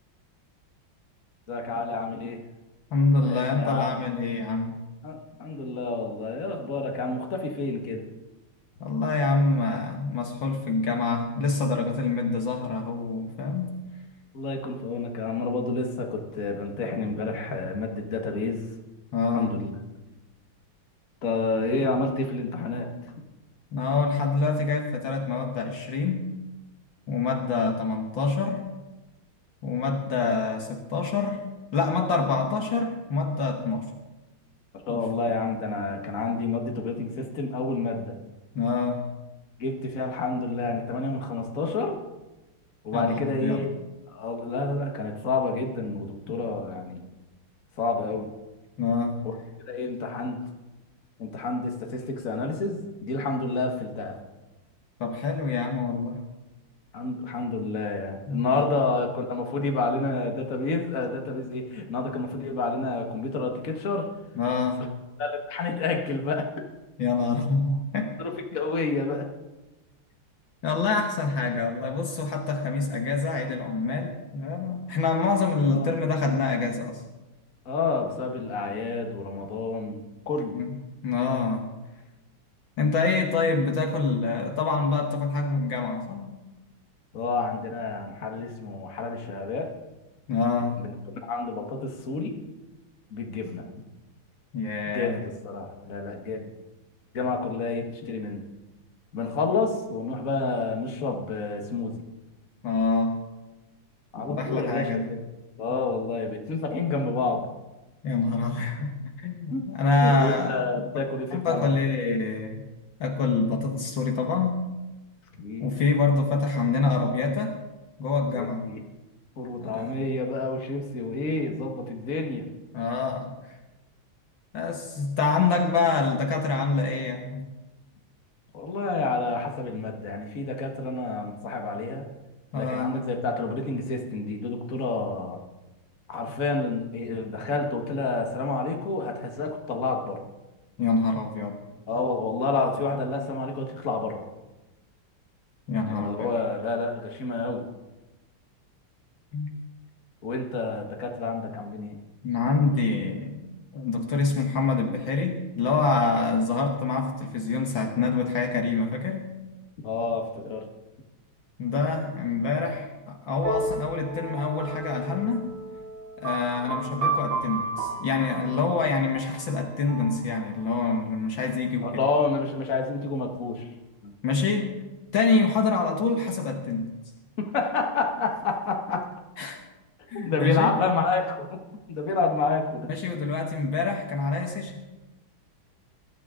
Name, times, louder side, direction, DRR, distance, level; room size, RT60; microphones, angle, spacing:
voice 1, 1.5-2.4 3.2-4.0 5.0-8.1 14.3-18.7 19.3-19.9 21.2-22.9 34.9-38.2 39.6-42.0 42.8-43.7 44.1-47.1 47.8-48.3 49.2-49.3 49.7-50.4 51.2-54.2 56.9-64.1 65.2-66.5 68.2-69.3 75.6-75.9 77.7-80.6 87.1-89.7 90.8-92.4 93.1-93.7 94.9-96.5 97.1-98.4 99.1-102.0 104.1-105.2 105.6-107.5 109.5-109.7 110.0-111.7 115.4-115.7 118.3-118.8 119.4-122.5 128.5-132.1 132.5-135.4 136.1-140.3 141.9-144.2 145.9-147.7 150.2-152.0 159.8-160.6 171.8-173.7 174.0-174.1 177.4-179.1 180.1-181.6 181.9-182.9, left 3 dB, 40° left, 3 dB, 1.8 m, -29 dB
voice 2, 2.9-4.8 8.8-13.8 19.1-19.6 23.7-26.3 27.1-28.6 29.6-31.4 31.7-33.9 34.9-35.0 38.6-39.0 42.9-43.7 48.8-49.2 55.0-56.2 58.3-58.6 64.4-64.8 67.0-68.1 70.6-77.0 80.5-80.8 81.0-81.7 82.8-86.4 90.3-90.8 94.5-95.1 102.6-103.2 104.4-105.1 108.0-110.9 111.3-112.6 113.0-114.6 115.6-117.6 118.0-118.7 119.6-120.0 122.7-123.3 124.5-127.5 132.5-133.0 140.8-141.6 145.7-146.3 149.3-149.5 152.2-153.4 153.7-159.3 161.6-165.5 166.2-172.0 174.2-174.7 175.1-176.9 179.4-179.6 180.1-180.7 182.9-184.8, left 4 dB, 60° left, 3 dB, 1.9 m, -26 dB
sound 1, 163.4-171.0, right 3 dB, 75° right, 3.6 m, -33 dB
21.0 x 13.0 x 3.7 m, 1.1 s
omnidirectional pair, 2.4 m